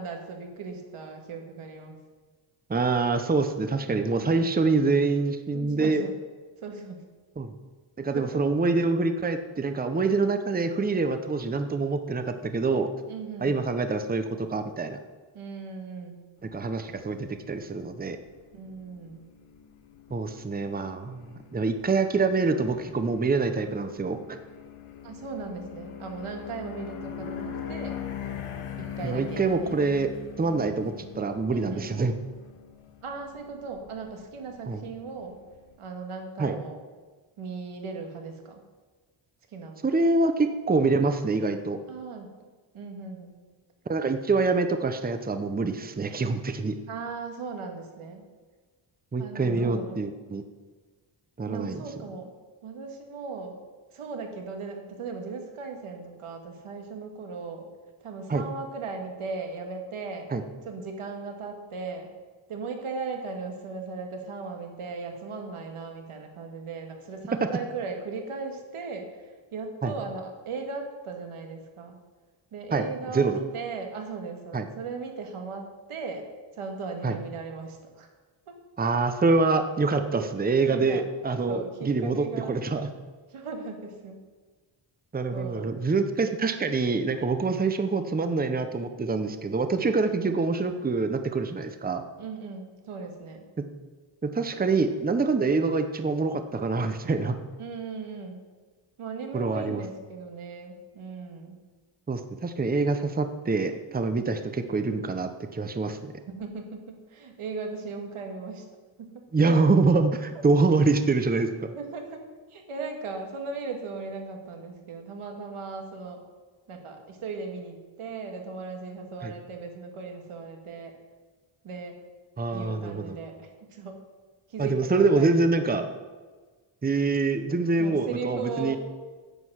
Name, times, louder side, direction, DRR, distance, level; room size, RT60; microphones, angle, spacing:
voice 1, 0.0-1.9 4.2-4.6 5.5-6.1 6.6-7.0 8.1-8.3 13.1-13.6 15.3-16.2 18.5-19.2 25.0-28.0 28.8-29.7 31.5-31.9 33.0-35.4 35.8-36.8 37.4-38.6 39.5-39.9 41.9-42.4 42.7-43.4 46.9-48.2 49.2-50.0 51.5-52.3 52.6-53.6 53.9-57.7 58.0-60.3 60.7-62.1 62.5-72.0 72.5-76.3 76.5-78.1 78.5-78.6 80.1-80.3 80.7-81.0 81.5-82.6 83.3-84.2 85.3-85.8 90.0-90.4 92.2-93.5 97.6-98.4 99.0-101.6 106.3-108.6 109.0-109.2 111.7-116.2 116.7-120.9 121.6-122.0 122.5-124.0 124.5-125.9 127.8-128.8, right 4 dB, 85° right, 4 dB, 1.9 m, -37 dB
voice 2, 2.7-6.0 7.4-7.5 8.0-12.9 13.4-15.0 16.4-18.2 20.1-24.4 29.0-30.1 30.4-32.1 34.7-34.8 36.4-36.6 39.8-41.8 43.9-46.8 49.1-50.4 51.4-51.8 58.3-58.4 60.3-60.4 69.8-69.9 72.7-72.8 73.1-73.4 74.5-74.6 77.0-77.2 78.8-82.9 85.1-92.0 94.2-97.3 99.3-99.8 102.1-106.1 109.3-111.7 119.2-119.3 122.4-123.2 124.6-125.8 126.8-128.8, right 3 dB, 20° right, 8 dB, 0.8 m, -25 dB
sound 1, 16.5-35.8, left 8 dB, 90° left, 1.3 m, -42 dB
10.0 x 7.8 x 6.3 m, 1.4 s
wide cardioid pair, 115°, 49 cm